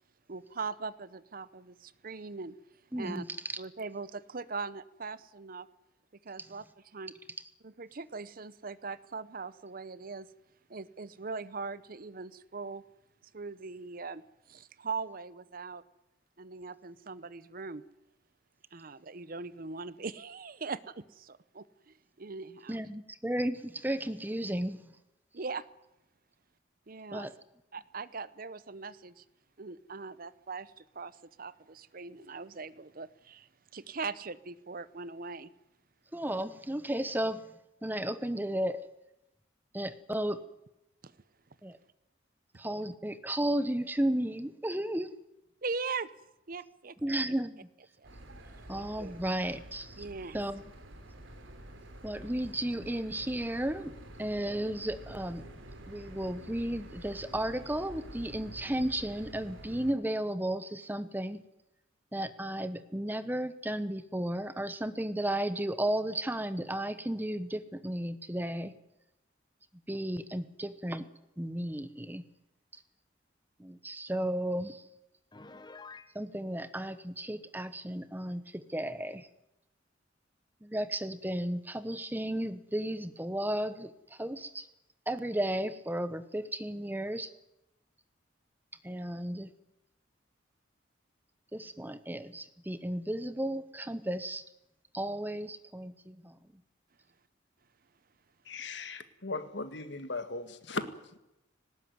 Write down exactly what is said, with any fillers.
will pop up at the top of the screen, and, mm. and I was able to click on it fast enough, because lots of the time, particularly since they've got Clubhouse the way it is, it, it's really hard to even scroll through the uh, hallway without ending up in somebody's room uh, that you don't even want to be in. So anyhow. Yeah, it's very, it's very confusing. Yeah. Yeah. But I, I got, there was a message uh, that flashed across the top of the screen, and I was able to, to catch it before it went away. Cool. Okay, so when I opened it, it, it oh, it called it called you to me. Yes, yes, yes, yes, yes, yes. All right. Yes. So what we do in here is um, we will read this article with the intention of being available to something that I've never done before, or something that I do all the time that I can do differently today, to be a different me. And so, something that I can take action on today. Rex has been publishing these blog posts every day for over fifteen years, and this one is The Invisible Compass Always Points You Home. What, what do you mean by home?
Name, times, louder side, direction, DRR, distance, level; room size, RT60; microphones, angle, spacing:
voice 1, 0.3-2.6 3.0-3.2 3.6-5.7 6.2-6.6 6.9-7.1 7.6-10.3 10.7-12.8 13.3-15.8 16.4-17.8 18.7-22.8 25.3-25.7 26.9-27.3 27.7-29.2 29.6-33.5 33.7-35.5 41.0-41.1 45.6-46.1 46.5-47.0 48.0-48.1 48.8-49.2 50.0-50.4, right 4 dB, 50° right, 17 dB, 0.8 m, -40 dB
voice 2, 2.9-3.2 22.7-24.9 27.1-27.3 36.1-37.4 37.8-38.8 39.7-40.4 41.6-41.8 42.5-45.1 47.0-47.7 48.7-50.1 50.3-50.6 52.0-53.9 54.2-55.4 55.9-61.4 62.1-68.7 69.9-71.1 71.4-72.2 73.6-74.8 76.1-79.3 80.6-84.7 85.1-87.3 88.8-89.5 91.5-94.4 94.9-96.4, right 1 dB, 10° right, 13 dB, 1.0 m, -34 dB
sound 1, 48.0-59.9, right 1 dB, 85° right, 3.3 m, -48 dB
Piano, 75.3-76.1, left 4 dB, 25° left, 1.0 m, -48 dB
voice 3, 98.5-101.2, left 3 dB, 65° left, 10 dB, 1.8 m, -38 dB
19.0 x 18.5 x 9.5 m, 0.89 s
head